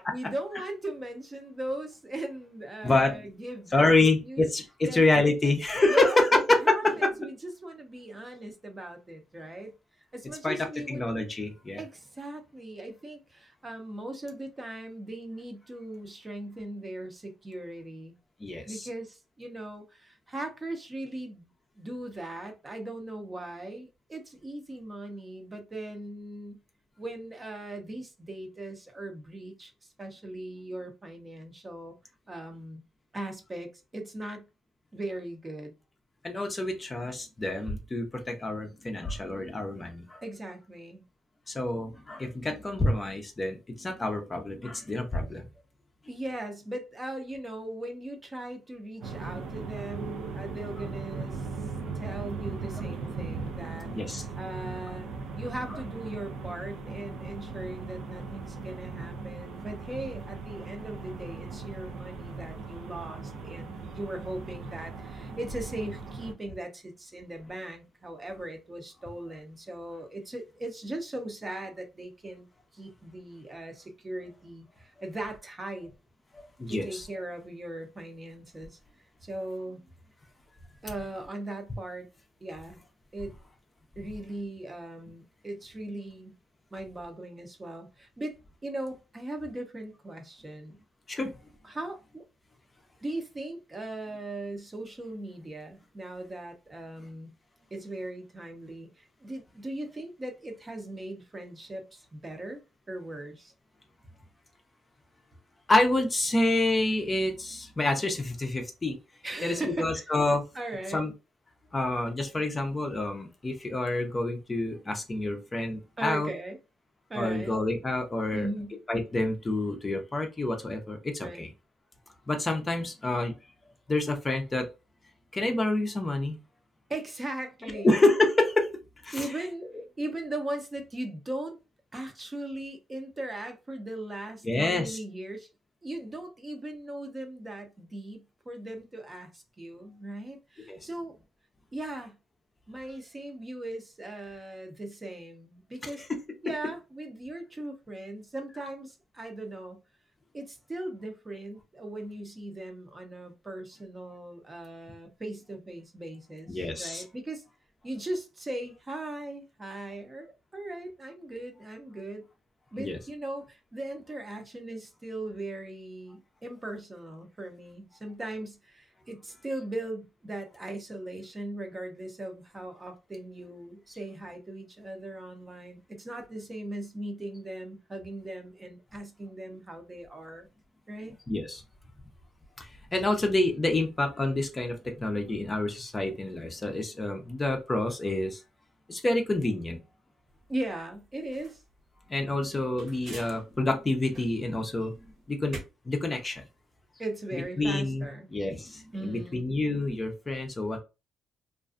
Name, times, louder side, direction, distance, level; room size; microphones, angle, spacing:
voice 1, 0.1-4.5 4.8-5.5 5.8-6.2 6.6-9.7 10.1-11.1 11.8-18.2 18.6-21.5 21.8-26.6 27.0-29.7 30.0-32.0 32.3-32.8 33.1-34.4 34.9-35.7 40.2-41.0 46.1-51.5 51.9-53.9 54.4-55.1 55.4-72.5 72.7-75.9 76.7-78.8 79.2-79.8 80.8-82.1 82.4-82.8 83.1-83.4 84.0-86.3 86.7-90.8 91.6-92.2 93.0-97.3 97.6-102.6 102.9-103.5 109.2-111.1 116.0-116.6 117.1-117.6 118.3-118.8 121.2-121.5 126.9-128.0 129.1-131.6 131.9-135.5 135.8-141.1 141.7-142.2 142.7-146.0 146.4-149.8 150.3-157.4 157.8-162.3 162.7-180.5 180.9-181.2 190.5-191.6 197.0-198.3 198.9-199.5, right 1 dB, 25° right, 0.6 m, -39 dB
voice 2, 2.8-3.2 3.7-7.1 10.4-11.8 18.4-18.9 36.2-40.2 41.5-45.4 53.9-54.2 76.3-77.1 91.1-91.3 105.7-109.0 109.4-110.5 110.9-111.1 111.7-116.3 117.2-118.5 118.9-121.5 122.3-123.3 123.9-124.7 125.3-126.4 127.6-128.7 129.0-129.3 134.4-135.0 140.7-140.8 145.8-146.2 156.5-157.0 162.8-163.0 181.3-181.6 182.6-188.4 188.9-189.8 192.1-194.9 195.3-195.6 195.9-196.4 197.3-200.8, left 2 dB, 25° left, 0.5 m, -27 dB
sound 1, 49.0-66.3, right 4 dB, 80° right, 0.4 m, -38 dB
sound 2, 190.3-195.6, right 3 dB, 55° right, 1.1 m, -48 dB
2.4 x 2.2 x 2.4 m
cardioid pair, 90°, 0 cm